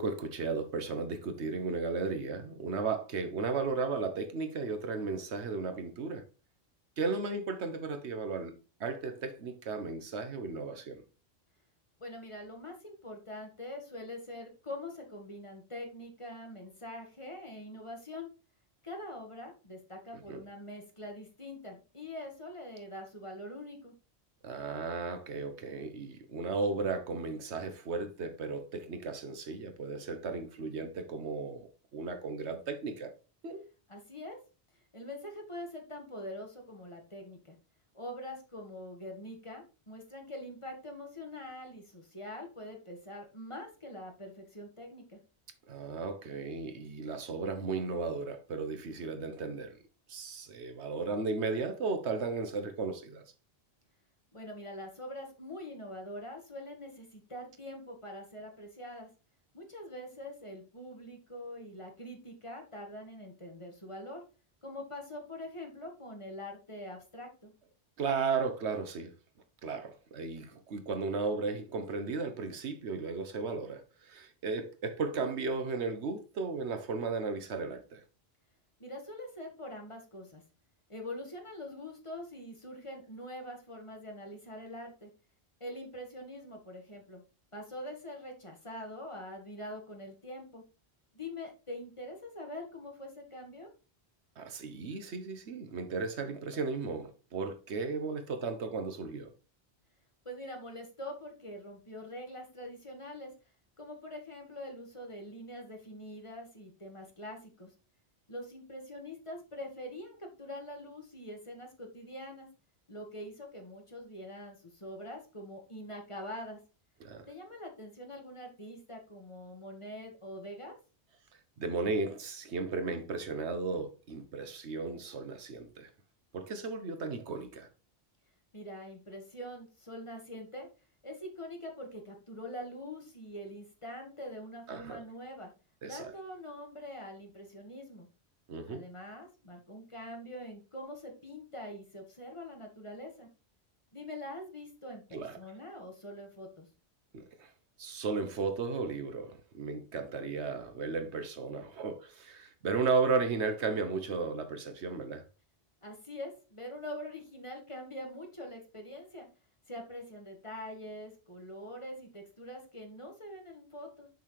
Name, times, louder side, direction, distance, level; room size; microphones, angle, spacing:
voice 1, 0.0-6.2 7.0-8.5 8.8-11.0 20.3-20.4 24.4-33.1 33.4-33.7 45.7-49.8 50.1-53.2 68.0-69.1 69.6-78.0 94.4-99.3 117.0-117.3 121.6-125.9 126.3-127.7 134.7-135.0 135.8-136.1 138.5-138.8 145.1-145.4 147.1-147.5 147.8-155.2, right 4 dB, 90° right, 1.3 m, -35 dB
voice 2, 12.0-18.3 18.8-23.9 33.9-34.4 34.9-37.6 37.9-45.2 54.3-59.1 59.5-64.2 64.6-67.5 78.8-80.4 80.9-85.1 85.6-87.2 87.5-90.6 91.1-93.7 100.3-103.3 103.8-107.7 108.3-112.5 112.9-116.6 117.3-120.7 128.5-130.7 131.0-135.5 135.8-138.1 138.7-143.3 143.9-146.7 155.8-159.3 159.7-164.1, left 1 dB, 30° left, 1.8 m, -44 dB
6.7 x 6.3 x 3.2 m
omnidirectional pair, 1.1 m